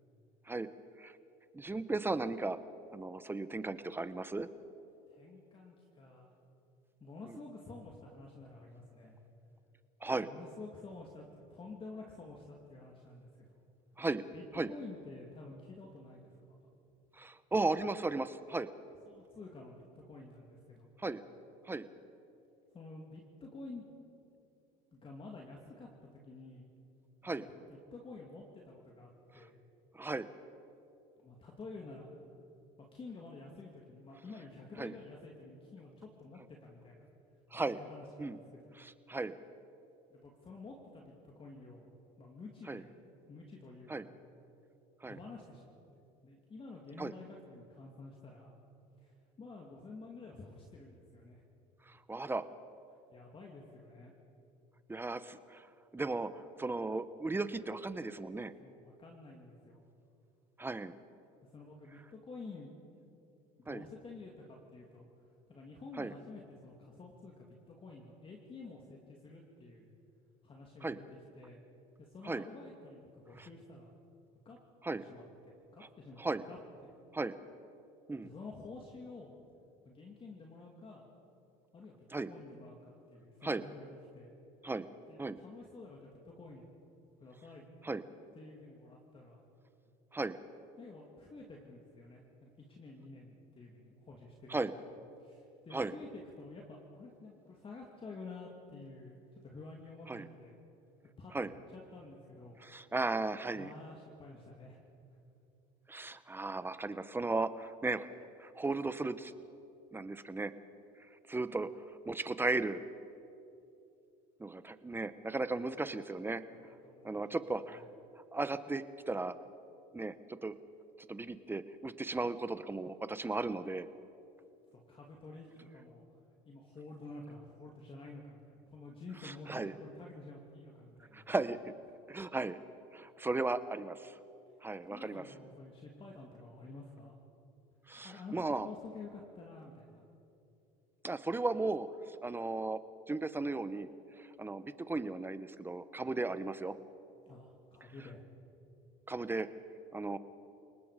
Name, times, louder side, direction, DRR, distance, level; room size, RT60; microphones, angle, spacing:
voice 1, 1.5-2.6 2.9-4.5 7.3-7.4 10.0-10.3 14.0-14.2 14.5-14.7 17.2-18.7 21.0-21.2 21.7-21.9 27.2-27.4 29.9-30.3 34.8-34.9 37.5-37.8 38.2-38.4 38.8-39.4 42.7-42.8 43.9-44.1 45.0-45.2 47.0-47.1 51.9-52.4 54.9-55.7 55.9-58.5 60.6-60.9 63.7-63.8 66.0-66.1 70.8-71.0 72.2-72.4 73.4-73.5 74.8-75.0 76.2-76.4 77.1-77.3 78.1-78.3 82.1-82.3 83.4-83.6 84.6-84.9 85.2-85.4 87.8-88.0 90.1-90.4 94.5-94.7 95.7-95.9 100.1-100.3 101.3-101.5 102.6-103.7 105.9-108.1 108.4-109.3 109.9-110.5 111.3-111.7 112.1-112.8 114.4-116.4 117.0-117.8 118.3-119.4 119.9-120.6 121.1-123.9 129.2-129.7 131.1-131.7 132.1-132.6 132.9-134.2 134.6-135.2 137.9-138.7 141.0-142.8 143.1-143.9 144.2-146.7 149.1-149.5 149.9-150.2, right 3 dB, 10° right, 13 dB, 0.9 m, -36 dB
voice 2, 5.1-6.3 7.0-9.2 10.2-11.2 11.5-13.6 14.3-16.5 19.1-20.9 22.7-23.8 24.9-26.7 27.2-29.6 31.2-32.1 32.9-37.1 37.5-38.7 40.1-41.9 42.2-42.9 43.3-44.2 45.0-48.5 49.0-51.4 53.1-54.1 58.6-59.8 61.4-62.7 63.6-65.1 65.5-69.9 70.4-71.6 72.0-74.0 74.4-74.6 75.0-76.2 76.5-76.9 78.2-79.3 79.8-81.0 81.7-84.3 85.1-86.7 87.2-87.6 88.3-89.4 90.8-94.6 95.2-100.6 101.2-102.6 103.5-104.8 116.5-117.4 117.7-117.9 124.7-126.0 126.5-131.3 134.9-137.2 137.9-140.1 147.3-148.2, left 3 dB, 30° left, 0 dB, 2.6 m, -50 dB
29.0 x 19.0 x 5.1 m, 2.7 s
supercardioid pair, 100°, 18 cm